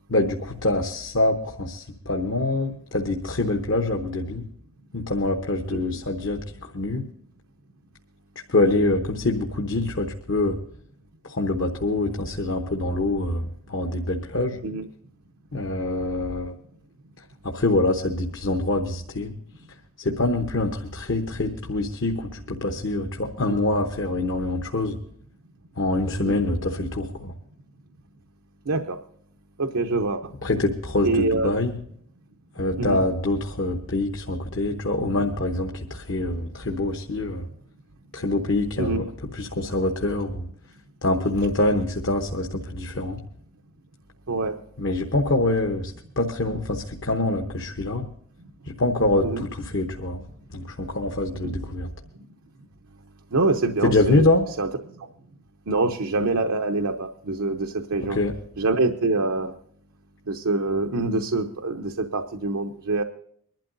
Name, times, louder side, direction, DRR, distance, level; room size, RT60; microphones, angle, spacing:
voice 1, 0.1-4.4 4.9-7.0 8.5-10.6 11.2-14.6 15.5-16.5 17.4-19.3 20.0-25.0 25.8-27.3 30.4-31.8 32.5-37.5 38.1-39.0 39.3-40.5 41.0-43.2 44.8-48.1 48.7-50.2 50.5-51.9 53.8-54.5 58.0-58.3, left 2 dB, 55° left, 3 dB, 1.0 m, -25 dB
voice 2, 28.7-29.0 29.6-30.2 31.0-31.5 32.8-33.0 38.8-39.0 44.3-44.6 49.2-49.4 51.4-51.5 53.3-54.2 54.6-54.7 55.7-58.2 58.6-59.5 60.3-63.0, right 3 dB, 80° right, 5 dB, 0.8 m, -25 dB
24.0 x 12.0 x 2.6 m, 0.65 s
head